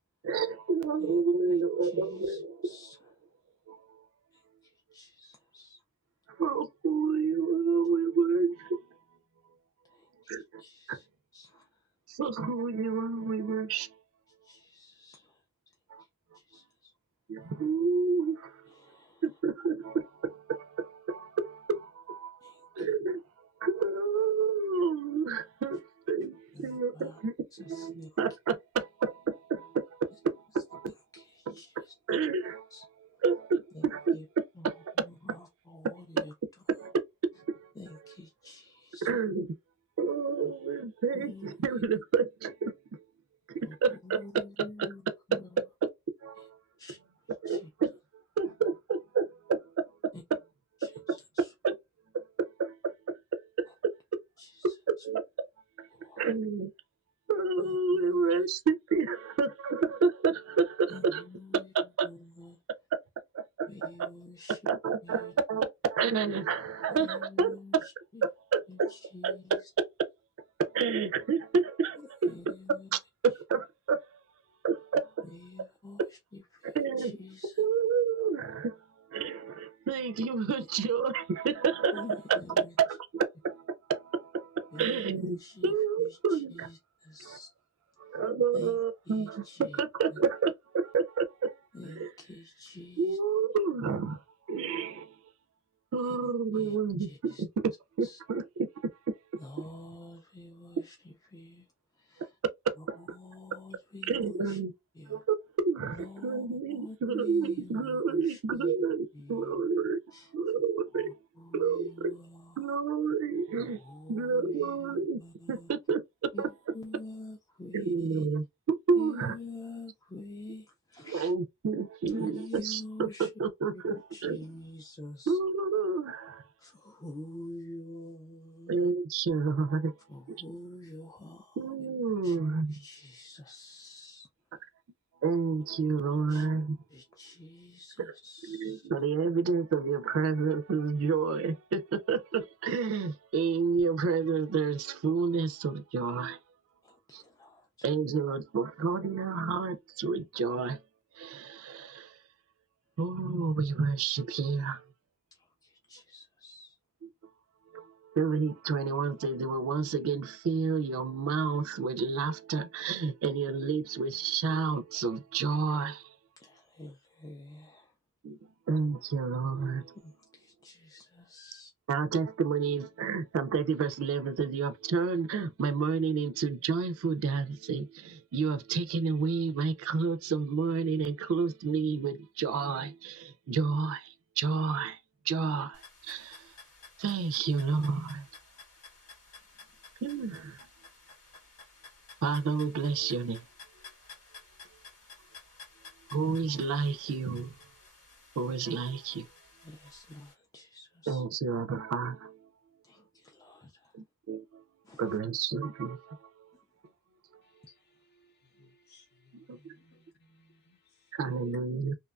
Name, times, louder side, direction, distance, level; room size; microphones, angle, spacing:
voice 1, 0.2-2.8 3.7-3.8 6.4-8.8 10.3-10.6 10.9-11.0 12.1-13.9 15.9-16.0 17.3-18.6 19.2-23.2 23.6-27.3 27.7-30.4 30.7-30.9 31.5-31.6 32.1-32.7 33.2-34.2 34.6-34.7 36.8-36.9 37.5-37.7 39.1-39.5 40.0-42.7 43.5-44.2 44.8-44.9 46.2-46.5 47.4-47.9 48.4-49.9 51.6-51.7 52.4-52.8 53.1-53.2 53.6-53.7 54.9-55.2 55.8-55.9 56.2-56.7 57.3-61.2 62.0-62.1 63.3-63.7 64.7-67.9 68.5-68.9 69.2-69.3 70.7-72.0 72.9-73.0 73.2-74.0 74.6-75.1 76.7-77.1 77.6-78.8 79.1-82.4 82.8-86.7 88.0-91.5 92.0-92.1 93.0-94.2 94.5-95.1 95.9-97.5 98.0-98.9 102.9-103.0 104.1-104.7 105.1-110.0 110.3-111.1 111.5-112.1 112.6-113.8 114.1-115.2 115.5-116.5 117.7-118.4 118.9-119.3 121.1-124.4 125.3-126.4 128.7-129.9 130.3-130.4 131.6-132.7 135.2-136.8 138.5-146.4 147.1-147.2 147.8-150.8 151.2-152.1 153.0-154.8 157.0-157.1 157.7-157.8 158.1-166.0 168.2-168.4 168.7-170.0 171.9-185.0 185.3-186.5 187.0-188.3 190.0-190.6 192.2-193.4 196.1-197.5 198.4-199.3 201.1-202.4 203.9-204.6 205.0-206.2 209.3-209.7 211.1-211.9, right 5 dB, 65° right, 0.4 m, -30 dB
voice 2, 1.5-3.0 4.3-5.8 9.9-11.1 11.3-11.9 14.4-15.7 16.0-16.1 16.3-16.9 18.7-19.2 22.4-22.9 26.5-27.2 27.6-28.2 31.1-31.9 32.7-32.8 33.7-33.9 34.1-34.3 34.6-34.7 35.0-36.3 37.7-39.2 40.4-40.5 41.1-41.6 43.6-45.0 45.3-45.6 46.4-46.5 46.8-47.0 47.3-47.7 50.1-50.2 50.8-51.5 53.7-53.8 54.4-54.7 56.0-56.3 57.6-58.5 60.9-62.6 63.7-64.6 65.0-65.3 66.9-68.3 68.7-69.7 72.3-72.9 75.2-77.6 81.9-82.8 84.7-87.5 88.1-88.2 88.5-88.8 89.1-89.8 90.1-90.2 91.7-93.2 96.0-96.8 97.1-97.4 98.0-98.2 99.4-101.7 101.9-102.4 102.8-104.6 104.9-105.2 105.9-108.7 109.1-109.5 110.1-110.3 110.9-112.7 113.6-115.7 116.3-118.3 119.0-121.3 122.1-123.4 123.7-125.4 126.6-128.9 130.1-131.6 132.2-132.4 132.7-134.3 136.3-136.5 136.9-138.9 146.8-147.9 155.3-156.8 166.4-167.9 170.0-171.7 189.6-189.7 199.6-201.2 202.8-204.0 204.8-205.2, left 2 dB, 15° left, 0.3 m, -48 dB
sound 1, 185.7-200.3, left 4 dB, 80° left, 1.8 m, -54 dB
voice 3, 207.6-211.1, left 2 dB, 50° left, 0.8 m, -63 dB
2.7 x 2.2 x 2.3 m
head